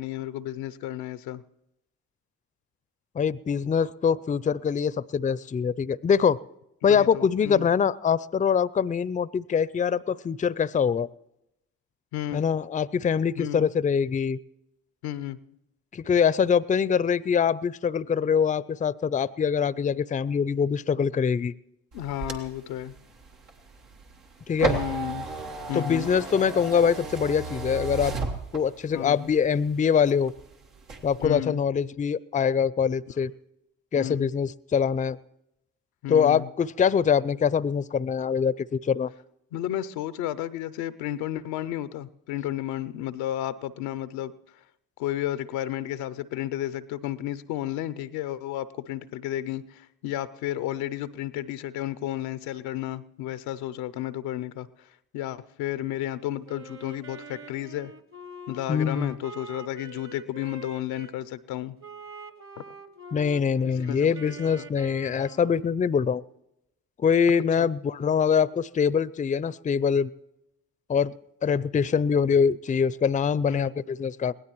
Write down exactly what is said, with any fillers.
नहीं है मेरे को बिजनेस करना है ऐसा। भाई बिजनेस तो फ्यूचर के लिए सबसे बेस्ट चीज है, ठीक है। देखो भाई, वही आपको तो। कुछ भी करना हम्म है ना, आफ्टर ऑल आपका मेन मोटिव क्या है कि यार आपका फ्यूचर कैसा होगा, है हम्म ना। आपकी फैमिली किस तरह हम्म से रहेगी। हम्म कि कोई ऐसा जॉब तो नहीं कर रहे कि आप भी स्ट्रगल कर रहे हो, आपके साथ साथ आपकी अगर आगे जाके फैमिली होगी वो भी स्ट्रगल करेगी, हाँ वो तो है। ठीक है। हम्म तो हम्म बिजनेस तो मैं कहूँगा भाई सबसे बढ़िया चीज़ है। अगर आपको अच्छे से, आप हाँ भी एमबीए वाले हो तो आपको तो अच्छा हम्म नॉलेज भी आएगा कॉलेज से कैसे हम्म बिजनेस चलाना है। तो हम्म आप कुछ क्या सोचा है आपने, कैसा बिजनेस करना है आगे जाके फ्यूचर में। मतलब मैं सोच रहा था कि जैसे प्रिंट ऑन डिमांड नहीं होता, प्रिंट ऑन डिमांड मतलब आप अपना मतलब कोई भी रिक्वायरमेंट के हिसाब से प्रिंट दे सकते हो कंपनीज को ऑनलाइन, ठीक है, और वो आपको प्रिंट करके देगी। या फिर ऑलरेडी जो प्रिंटेड टी शर्ट है उनको ऑनलाइन सेल करना, वैसा सोच रहा था मैं तो करने का। या फिर मेरे यहाँ तो मतलब जूतों की बहुत फैक्ट्रीज है मतलब आगरा में, हम्म तो सोच रहा था कि जूते को भी मतलब ऑनलाइन कर सकता हूँ। नहीं नहीं नहीं, इसी में ये सोच रहा बिजनेस था। नहीं, ऐसा बिजनेस नहीं बोल रहा हूँ कोई। मैं अच्छा। बोल रहा हूँ अगर आपको स्टेबल चाहिए ना, स्टेबल और रेपुटेशन भी होनी चाहिए, उसका नाम बने हम्म आपके बिजनेस का।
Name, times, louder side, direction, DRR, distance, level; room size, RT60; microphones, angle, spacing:
voice 1, 0.0-1.4 6.9-7.7 12.1-12.5 13.4-13.7 15.0-15.4 21.9-22.9 24.7-25.2 25.7-26.1 28.9-29.3 31.2-31.6 34.0-34.4 36.0-36.5 39.5-44.6 45.0-57.9 58.5-61.8 63.6-64.6 67.4-67.7 73.5-73.7, left 13 dB, 85° left, 15 dB, 0.5 m, -32 dB
voice 2, 3.2-6.4 6.8-11.1 12.3-14.4 15.9-21.5 24.5-24.8 25.7-28.1 28.5-30.3 31.0-33.3 33.9-35.2 36.1-39.1 58.7-59.1 63.1-66.2 67.0-70.1 70.9-71.1 71.4-74.3, left 7 dB, 20° left, 21 dB, 0.4 m, -24 dB
sound 1, 21.9-29.0 29.4-30.4 30.8-31.3, right 3 dB, 90° right, 1.5 m, -33 dB
Wind instrument woodwind instrument, 56.4-61.1 61.8-65.7, right 2 dB, 35° right, 1.0 m, -45 dB
22.5 x 17.0 x 3.0 m, 0.85 s
hypercardioid pair, 45°, 37 cm